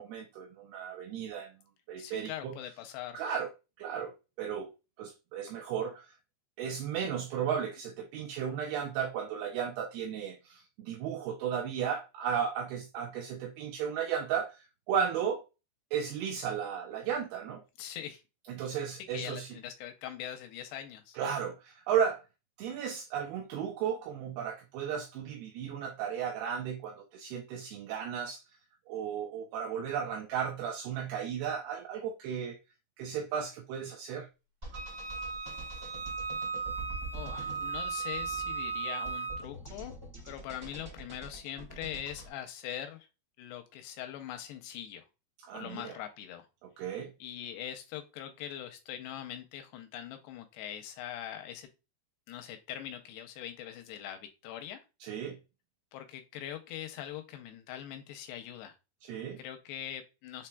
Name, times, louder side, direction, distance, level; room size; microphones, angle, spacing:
voice 1, 0.0-1.5 1.9-2.5 3.1-3.5 3.8-4.7 5.0-6.1 6.6-15.4 15.9-17.6 18.5-19.6 21.2-22.2 22.6-28.4 28.9-32.6 33.0-34.3 45.4-45.9 46.8-47.1 55.0-55.4 59.0-59.4, right 8 dB, 90° right, 2.2 m, -34 dB
voice 2, 2.0-3.2 17.8-18.2 19.1-21.2 37.1-39.9 40.3-43.1 43.4-45.1 45.5-46.5 47.2-51.7 52.3-54.8 55.9-58.8 59.4-60.5, left 10 dB, 85° left, 2.4 m, -42 dB
sound 1, 34.6-42.3, right 2 dB, 25° right, 1.1 m, -45 dB
Wind instrument woodwind instrument, 34.7-39.4, right 5 dB, 70° right, 2.1 m, -36 dB
6.8 x 2.9 x 2.2 m
omnidirectional pair, 5.1 m